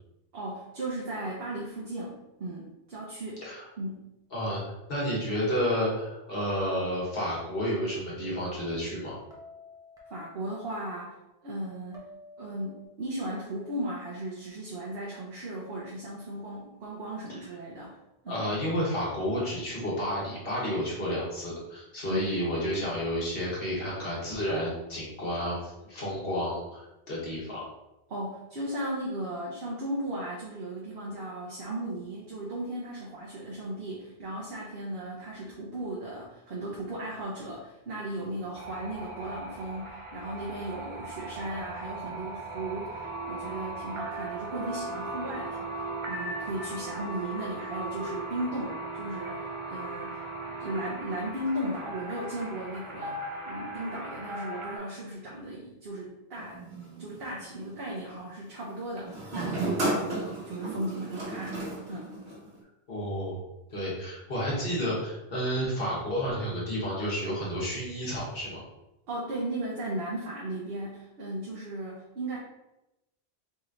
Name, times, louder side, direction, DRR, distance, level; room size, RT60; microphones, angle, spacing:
voice 1, 0.3-3.4 3.8-4.1 10.0-12.1 12.4-18.0 18.2-18.5 22.0-22.3 28.1-50.2 50.6-56.6 57.0-61.6 61.9-62.1 69.1-72.4, right 1 dB, 70° right, -5 dB, 1.1 m, -36 dB
voice 2, 4.9-9.2 17.3-17.4 18.3-27.6 62.9-63.4 63.7-68.6, equal, 65° left, -6 dB, 1.7 m, -31 dB
sound 1, 5.1-8.3 9.3-10.6 11.9-12.9, right 1 dB, 5° right, 0.8 m, -52 dB
sound 2, 38.5-54.8, right 2 dB, 40° right, 0.5 m, -38 dB
sound 3, 56.3-57.6 59.1-62.6, right 2 dB, 85° right, 1.5 m, -34 dB
3.8 x 3.1 x 3.9 m, 0.94 s
omnidirectional pair, 1.1 m